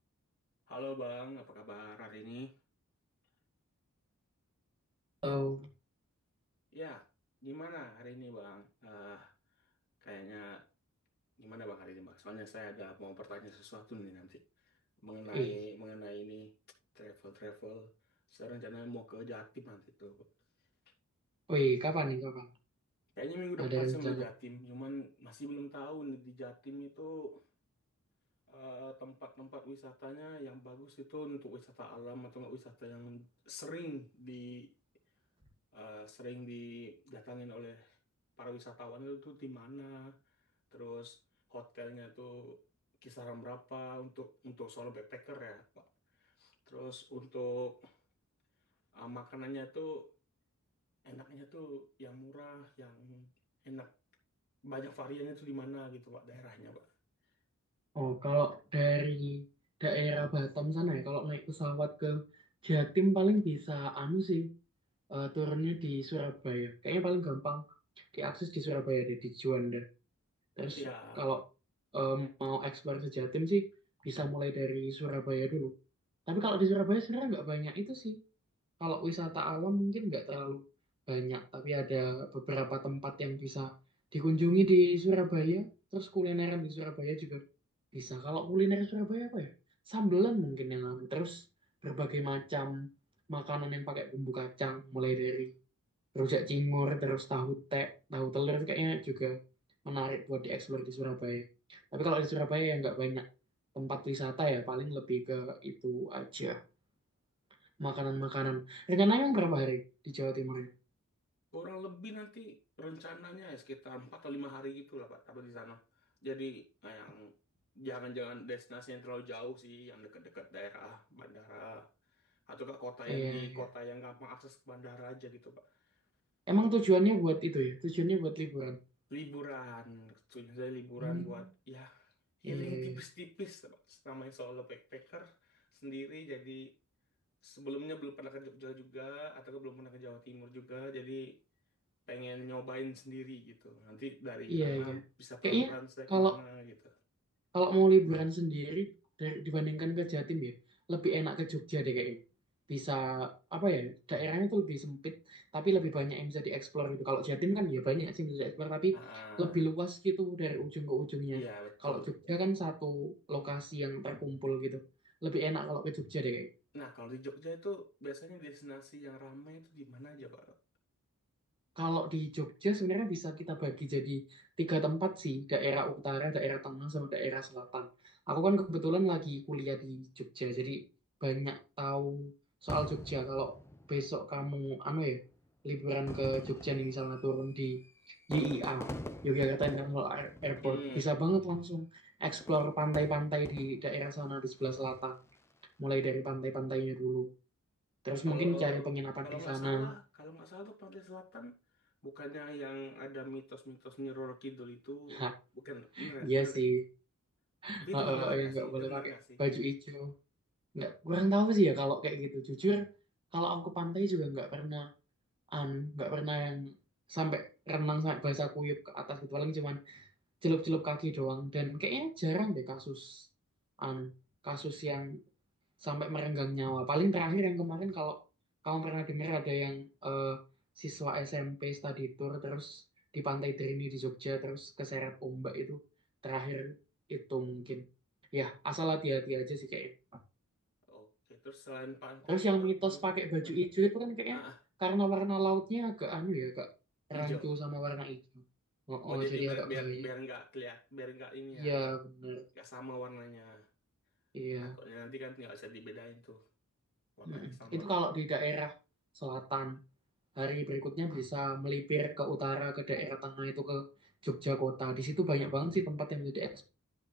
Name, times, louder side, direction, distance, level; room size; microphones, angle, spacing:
voice 1, 0.7-2.5 6.7-7.1 7.4-9.3 10.0-10.6 11.4-14.4 15.0-16.5 16.9-17.9 18.3-20.3 23.2-27.4 28.5-34.7 35.7-38.0 38.4-40.2 40.7-41.2 41.5-42.6 43.0-45.8 46.2-47.9 48.9-50.1 51.0-53.3 53.6-53.9 54.6-56.9 70.7-71.4 111.5-115.8 116.2-117.3 117.7-121.9 122.5-125.6 129.1-132.1 132.4-136.7 137.4-141.4 142.1-147.0 158.9-159.6 161.3-162.1 166.7-170.6 190.6-191.5 198.3-198.9 199.2-201.6 202.0-205.2 205.5-206.6 207.8-209.4 240.9-243.5 244.3-244.6 247.1-247.5 249.1-251.9 252.5-253.7 254.6-256.4 257.2-257.8, equal, 45° left, 2.6 m, -45 dB
voice 2, 5.2-5.7 15.3-15.5 21.5-22.5 23.6-24.2 57.9-59.4 59.8-62.2 62.6-64.5 65.1-67.6 68.2-69.8 70.6-70.8 71.2-71.4 71.9-73.7 74.0-75.7 76.3-78.2 78.8-80.6 81.1-83.7 84.1-87.4 87.9-89.5 89.9-91.4 91.8-92.9 93.3-95.5 96.1-99.4 99.8-103.2 103.8-106.6 107.8-110.7 123.1-123.6 126.5-128.8 131.0-131.4 132.4-133.0 144.5-145.0 145.4-145.8 146.1-146.3 147.5-148.9 149.2-150.5 150.9-152.2 152.7-159.0 159.4-161.4 161.8-162.0 162.3-164.8 165.2-166.5 171.8-177.9 178.3-180.8 181.2-182.3 182.6-183.5 183.9-185.2 185.6-187.8 188.1-188.9 189.2-191.9 192.2-195.2 195.8-197.3 198.0-199.9 205.1-205.3 206.0-206.8 207.6-209.0 209.4-210.1 210.7-212.9 213.3-214.9 215.5-216.7 217.1-220.1 220.4-223.3 223.8-224.1 224.4-225.2 225.8-228.2 228.6-230.4 230.8-232.8 233.1-235.8 236.2-236.7 237.1-237.8 238.3-239.9 242.3-244.4 244.8-246.7 247.1-248.2 248.9-250.0 251.5-252.4 254.3-254.7 257.2-258.7 259.2-259.8 260.4-263.8 264.2-266.6, right 1 dB, 25° right, 2.3 m, -33 dB
Fireworks, 182.7-184.3 185.2-185.3 185.9-191.2 192.3-194.1 194.6-195.1, left 1 dB, 10° left, 0.7 m, -44 dB
12.0 x 5.3 x 4.4 m
head